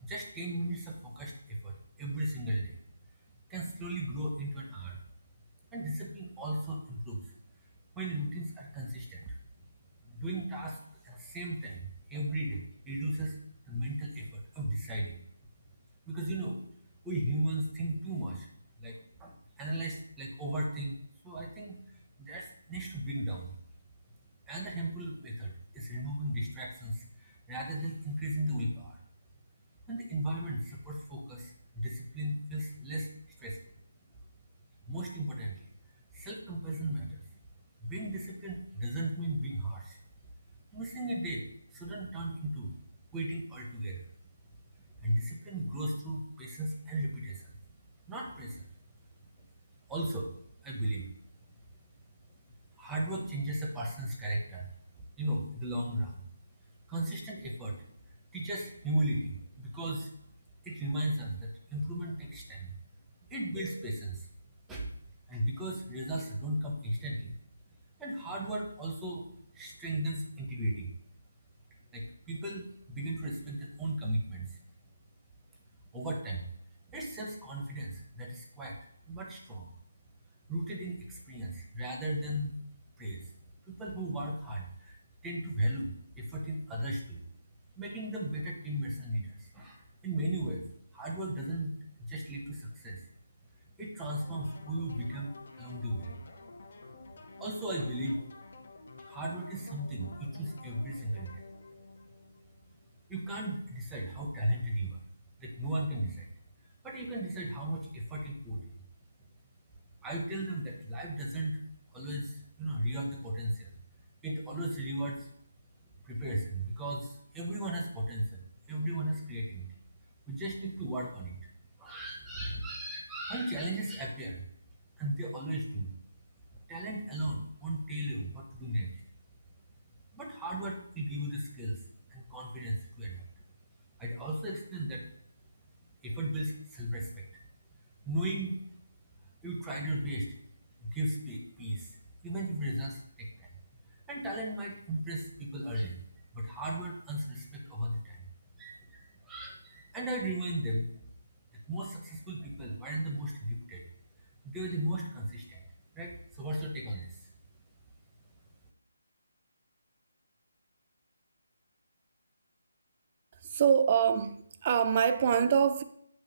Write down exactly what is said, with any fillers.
Just ten minutes of focused effort every single day can slowly grow into an hour. And discipline also improves when routines are consistent. Doing tasks at the same time every day reduces the mental effort of deciding. Because you know, we humans think too much, like analyze, like overthink. So I think that needs to bring down. Another helpful method is removing distractions rather than increasing the willpower. When the environment supports focus, discipline feels less stressful. Most importantly, self compassion matters. Being disciplined doesn't mean being harsh. Missing a day shouldn't turn into quitting altogether. And discipline grows through patience and repetition, not pressure. Also, I believe hard work changes a person's character, you know, in the long run. Consistent effort teaches humility because it reminds us that improvement takes time. It builds patience, and because results don't come instantly, and hard work also strengthens integrity. Like people begin to respect their own commitments over time. It shows confidence that is quiet but strong, rooted in experience rather than praise. People who work hard tend to value effort in others too, making them better teammates and leaders. In many ways, hard work doesn't just lead to success, it transforms who you become along the way. Also, I believe hard work is something you choose every single day. You can't decide how talented you are. Like no one can decide. But you can decide how much effort you put in. I tell them that life doesn't always, you know, reward the potential. It always rewards preparation because everyone has potential. Everyone has creativity. We just need to work on it. When challenges appear, and they always do, talent alone won't tell you what to do next. But hard work will give you the skills and confidence to adapt. I'd also explain that effort builds self-respect. Knowing you tried your best gives pe- peace, even if results take time. And talent might impress people early, but hard work earns respect over the time. And I remind them that most successful people weren't the most gifted, they were the most consistent. Right? So, what's your take on this? So, um, uh, my point of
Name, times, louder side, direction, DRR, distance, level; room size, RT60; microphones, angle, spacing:
voice 1, 0.0-2.8 3.5-5.0 5.7-7.3 7.9-9.4 10.0-13.4 13.7-15.2 16.1-16.6 17.0-18.5 18.8-21.0 21.2-21.8 22.2-23.6 24.5-29.0 29.9-33.6 34.9-35.7 36.1-37.3 37.8-40.0 40.7-42.8 43.1-44.1 45.0-47.5 48.0-48.7 49.4-49.5 49.9-50.3 50.6-51.1 52.7-54.7 54.9-56.3 56.9-60.1 60.6-62.7 63.3-64.3 64.7-64.9 65.3-67.4 68.0-69.2 69.5-70.9 71.9-74.6 75.9-76.5 76.9-78.8 79.1-79.7 80.5-82.5 83.0-83.3 83.7-87.2 87.8-90.7 90.9-91.7 92.0-93.1 93.8-96.2 97.4-98.2 99.0-101.4 103.1-105.0 105.4-106.3 106.8-108.7 110.0-111.6 111.9-113.7 114.2-115.3 116.0-118.4 118.7-119.8 120.3-121.5 121.8-124.4 125.0-125.9 126.7-129.0 130.1-131.8 132.1-133.2 134.0-135.1 136.0-137.4 138.0-138.6 139.4-140.4 140.8-143.6 143.9-146.0 146.3-148.3 148.5-150.9 151.5-153.9 154.4-157.3, right 1 dB, 5° right, 0 dB, 0.9 m, -36 dB
sound 1, 94.0-103.0, left 3 dB, 55° left, 1.1 m, -51 dB
voice 2, 163.4-164.4 164.6-165.8, right 7 dB, 25° right, 10 dB, 0.4 m, -24 dB
9.0 x 3.4 x 5.4 m, 0.70 s
hypercardioid pair, 175°, 0 cm